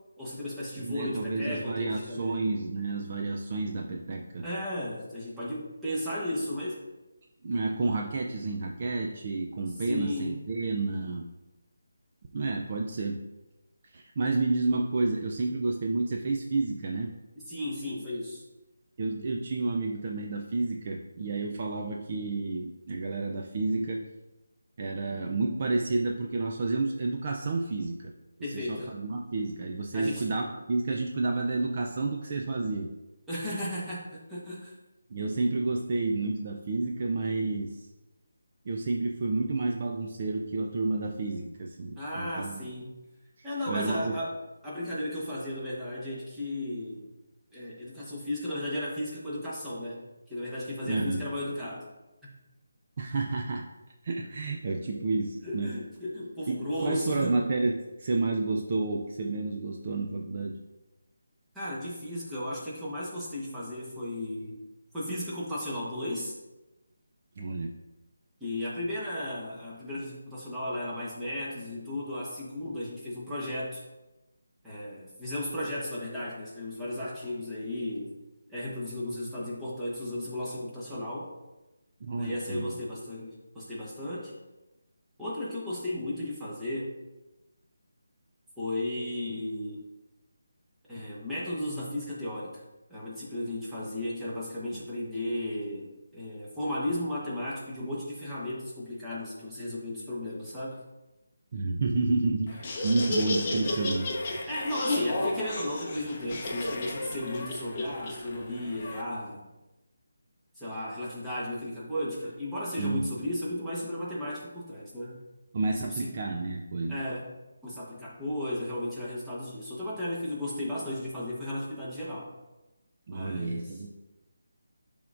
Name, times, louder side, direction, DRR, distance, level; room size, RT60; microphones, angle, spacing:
voice 1, 0.2-2.4 4.4-6.8 9.9-10.4 17.5-18.4 28.4-29.0 29.9-30.3 33.3-34.7 42.0-43.0 43.4-44.3 44.6-47.0 47.5-50.0 50.3-51.8 55.4-57.4 61.5-64.6 64.9-66.4 68.4-73.8 74.6-78.1 78.5-81.3 82.2-84.3 85.2-86.9 88.6-89.8 90.9-92.6 92.9-100.8 104.5-109.4 110.6-115.2 115.8-116.1 116.9-117.3 117.6-122.3 123.1-123.7, left 1 dB, 5° right, -9 dB, 1.1 m, -35 dB
voice 2, 0.8-4.4 7.4-11.3 12.3-13.2 13.9-17.1 19.0-24.0 24.8-28.1 28.5-32.9 35.1-37.8 38.7-42.6 43.4-44.1 50.9-51.2 53.0-53.7 54.0-55.8 56.5-57.7 58.0-60.6 67.4-67.8 82.0-82.7 94.7-94.8 101.5-104.4 112.8-113.0 115.5-117.0 123.1-123.9, right 3 dB, 35° right, 1 dB, 0.4 m, -30 dB
Laughter, 102.5-109.0, left 2 dB, 25° left, 0.7 m, -33 dB
10.5 x 3.6 x 2.5 m, 1.0 s
figure-of-eight pair, 170°, 0 cm